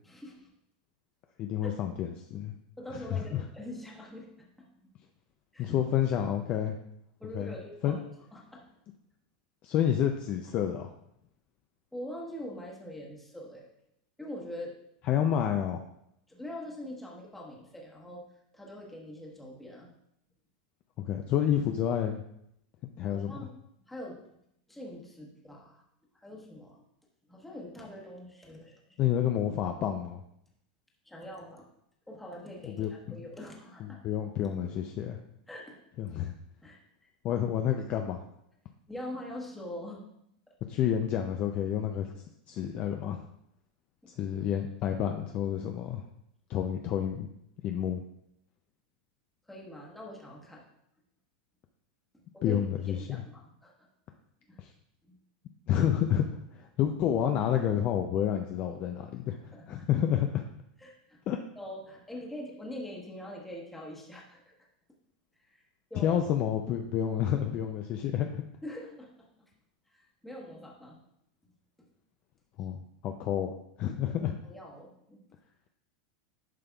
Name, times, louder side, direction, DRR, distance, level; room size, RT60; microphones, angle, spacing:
voice 1, 0.0-0.5 1.6-1.8 2.8-4.7 5.5-5.7 7.2-8.0 8.3-8.6 11.9-13.7 14.2-14.7 16.3-18.2 18.5-19.9 23.1-23.5 23.9-24.2 24.7-25.8 26.2-26.8 27.3-29.0 31.0-31.6 32.1-34.3 35.5-35.8 36.6-36.8 38.9-40.0 44.0-44.5 49.5-50.6 52.3-52.6 53.0-53.9 54.5-54.6 55.1-55.2 59.3-59.9 60.8-61.2 61.6-64.5 65.4-65.6 65.9-66.2 68.6-69.3 69.9-71.0 71.8-71.9 74.4-75.2, left 1 dB, 5° left, -2 dB, 1.1 m, -43 dB
voice 2, 1.4-2.5 2.9-3.2 5.6-6.7 7.3-7.5 7.8-8.0 9.6-10.9 15.1-15.8 21.0-22.2 23.0-23.4 29.0-30.2 32.6-33.2 33.8-35.2 36.0-36.3 37.2-38.2 40.7-42.1 42.5-43.2 44.2-46.0 46.5-47.3 47.6-48.0 52.4-53.2 54.6-54.7 55.7-56.2 56.5-59.4 59.7-60.4 61.3-61.4 65.9-68.4 72.6-72.8 73.0-74.4, left 10 dB, 30° left, 4 dB, 0.4 m, -29 dB
11.0 x 5.2 x 2.3 m, 0.77 s
supercardioid pair, 165°, 5 cm